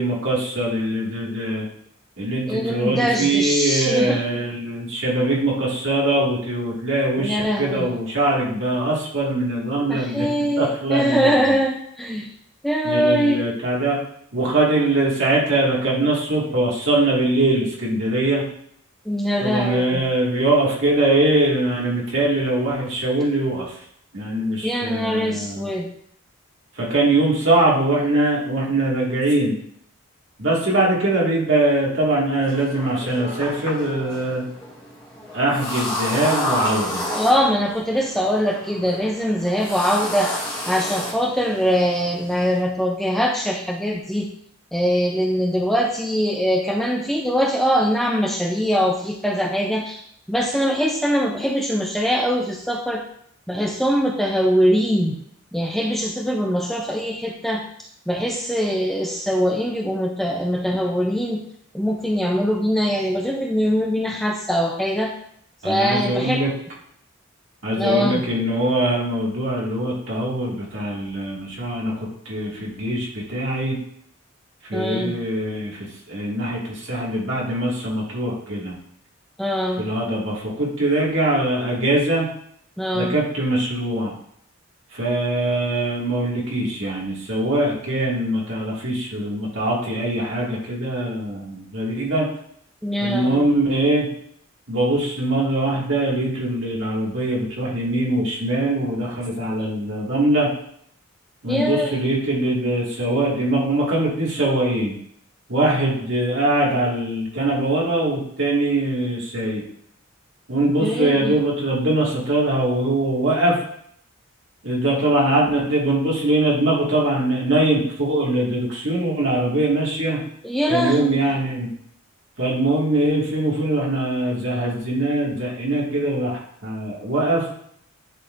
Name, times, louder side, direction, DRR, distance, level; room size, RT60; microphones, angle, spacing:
voice 1, 0.0-1.7 2.2-10.3 10.6-11.4 12.8-14.0 14.3-18.4 19.4-23.7 24.1-25.7 26.8-29.6 30.4-34.4 35.3-37.0 65.6-66.5 67.6-73.8 74.7-78.7 79.8-82.3 82.9-84.1 84.9-92.3 93.0-94.1 94.7-100.5 101.4-104.9 105.5-109.6 110.5-113.6 114.6-120.2 120.7-121.7 122.4-127.5, right 1 dB, 65° right, -5 dB, 2.0 m, -22 dB
voice 2, 2.5-4.2 7.2-7.9 9.9-12.3 12.6-13.4 19.1-20.0 24.6-25.9 37.1-44.3 44.7-50.0 50.3-53.0 53.5-55.2 55.5-57.6 58.1-61.4 61.7-65.1 65.6-66.4 67.8-68.2 74.7-75.2 79.4-79.9 82.8-83.2 92.8-93.5 101.5-101.9 110.8-111.4 120.4-121.2, equal, ahead, -1 dB, 0.5 m, -22 dB
whipped cream, 32.4-42.6, left 1 dB, 20° left, 1.3 m, -31 dB
10.0 x 4.1 x 2.5 m, 0.68 s
head